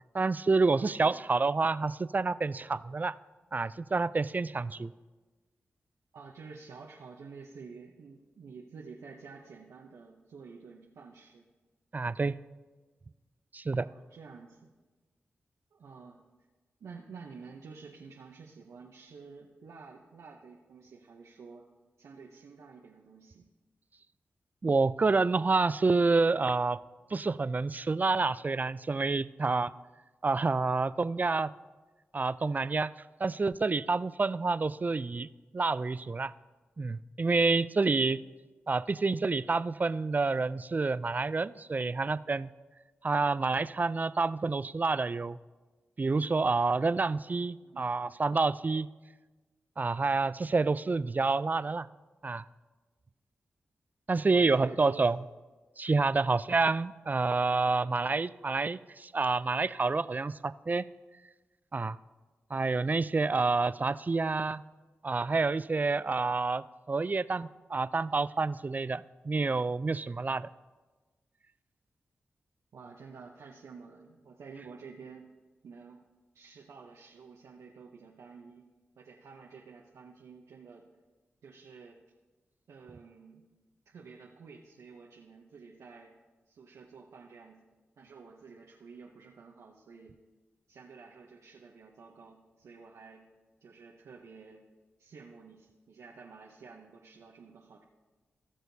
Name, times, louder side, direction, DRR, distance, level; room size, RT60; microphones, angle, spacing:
voice 1, 0.1-3.1 3.5-4.9 11.9-12.4 13.5-13.9 24.6-26.8 27.1-29.7 30.2-31.5 32.1-32.9 33.2-35.3 35.5-36.3 36.8-38.2 38.7-42.5 43.0-45.4 46.0-48.9 49.8-51.9 52.2-52.5 54.1-55.2 55.8-60.9 61.7-62.0 62.5-64.6 65.0-70.5, right 3 dB, 35° right, 17 dB, 0.4 m, -28 dB
voice 2, 0.7-1.2 6.1-11.5 13.7-14.7 15.7-16.2 16.8-21.6 22.0-23.4 29.5-29.8 47.6-47.9 54.3-55.1 72.7-75.3 75.6-76.0 76.3-78.6 79.0-80.8 81.4-82.0 82.7-83.4 83.9-86.1 86.5-87.6 88.0-90.1 90.7-93.2 93.6-94.6 95.0-97.8, right 5 dB, 85° right, -1 dB, 0.8 m, -50 dB
18.5 x 6.3 x 2.7 m, 1.2 s
cardioid pair, 45°, 5 cm